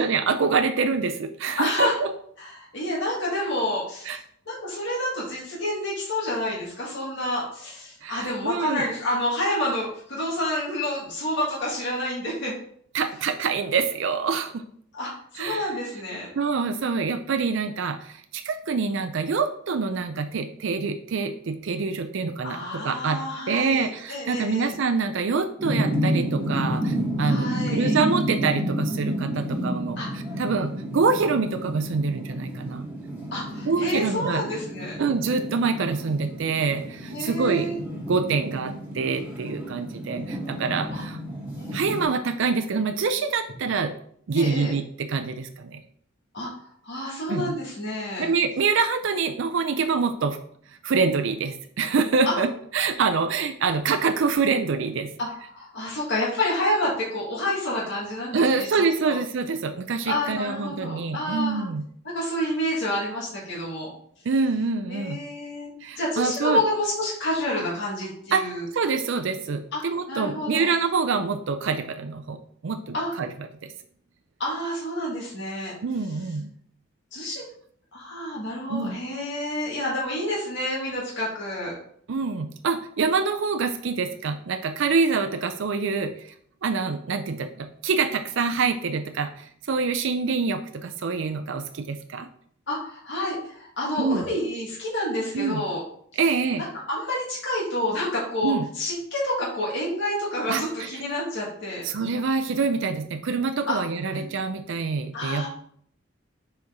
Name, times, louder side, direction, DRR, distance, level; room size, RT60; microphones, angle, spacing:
voice 1, 0.0-2.1 4.1-4.2 8.0-8.8 12.9-14.6 15.4-15.7 16.4-23.2 23.5-32.9 33.7-34.4 35.0-37.7 38.1-41.2 41.7-43.9 44.3-45.8 47.3-47.5 48.2-50.4 50.8-55.1 58.3-61.9 64.3-65.2 65.8-66.6 68.3-72.4 72.6-73.3 73.6-73.7 75.8-76.5 78.7-79.0 82.1-86.3 86.6-92.3 94.0-94.2 95.3-95.6 96.2-96.6 98.4-98.7 100.5-100.9 101.8-105.5, right 4 dB, 70° right, 8 dB, 0.5 m, -26 dB
voice 2, 1.6-2.0 2.4-4.2 4.5-12.5 14.9-16.3 22.4-24.7 27.2-28.0 30.0-30.1 33.3-35.0 37.1-37.8 40.9-41.0 41.5-41.9 44.3-44.7 46.3-46.5 46.8-48.3 52.2-52.4 55.2-59.2 60.0-61.6 62.0-63.9 64.9-65.7 66.0-68.7 69.7-69.8 70.1-70.7 72.9-73.1 74.4-75.7 77.1-77.5 77.9-81.8 92.7-95.8 96.6-101.9 103.7-103.8 104.1-104.3 105.1-105.5, left 1 dB, 65° left, -5 dB, 1.9 m, -29 dB
sound 1, 25.6-42.0, equal, 10° right, 1.8 m, -30 dB
6.3 x 4.5 x 3.6 m, 0.63 s
head